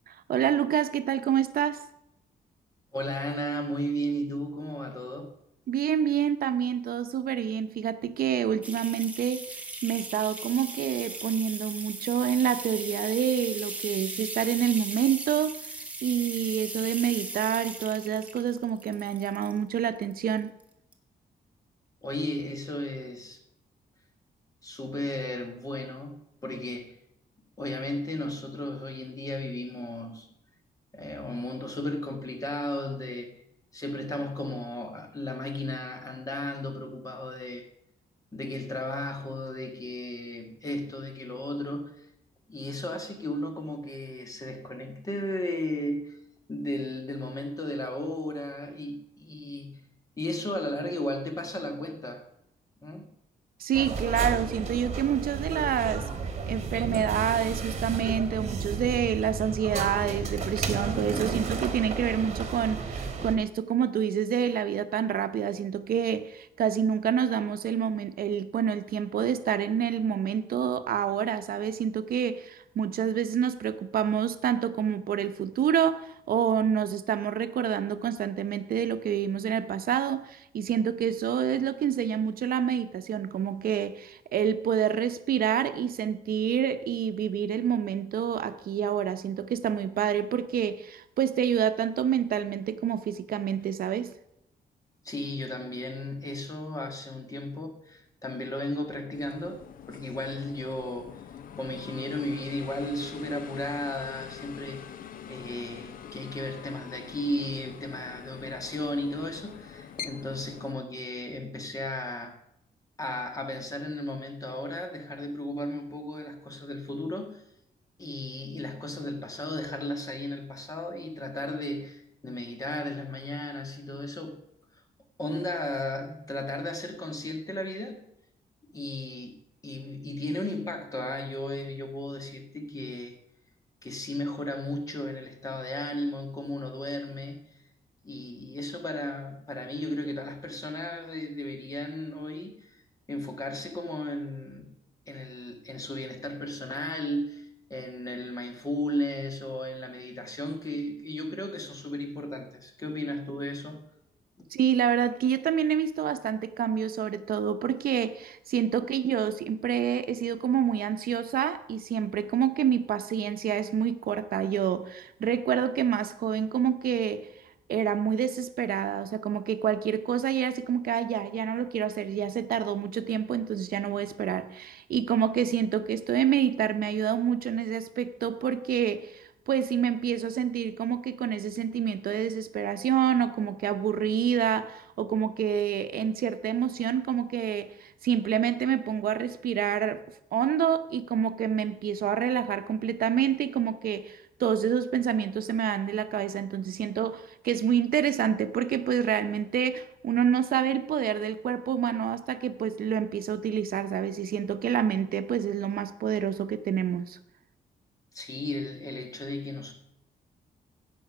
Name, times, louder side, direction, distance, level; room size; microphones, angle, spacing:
voice 1, 0.1-1.8 5.7-9.5 9.8-15.6 16.0-20.5 53.6-56.1 56.5-94.1 154.5-167.3 167.7-190.0 190.3-207.2, right 9 dB, 65° right, 0.8 m, -27 dB
voice 2, 2.9-5.4 22.0-23.4 24.6-27.0 27.6-30.3 30.9-33.4 33.7-37.7 38.3-42.1 42.5-46.2 46.5-49.8 50.2-52.3 52.8-53.1 61.3-61.4 95.0-101.2 101.6-105.0 105.3-112.3 113.0-117.4 118.0-124.4 125.2-128.0 128.7-133.1 133.8-137.5 138.0-142.8 143.1-144.7 145.1-153.9 208.1-209.7, left 1 dB, 20° left, 1.5 m, -35 dB
sound 1, 8.6-19.6 20.0-20.6 20.9-21.0, right 2 dB, 10° right, 1.0 m, -38 dB
sound 2, 53.7-63.4, right 4 dB, 40° right, 1.4 m, -32 dB
sound 3, 99.1-110.7, left 9 dB, 60° left, 0.6 m, -44 dB
16.0 x 5.4 x 6.0 m
wide cardioid pair, 170°, 16 cm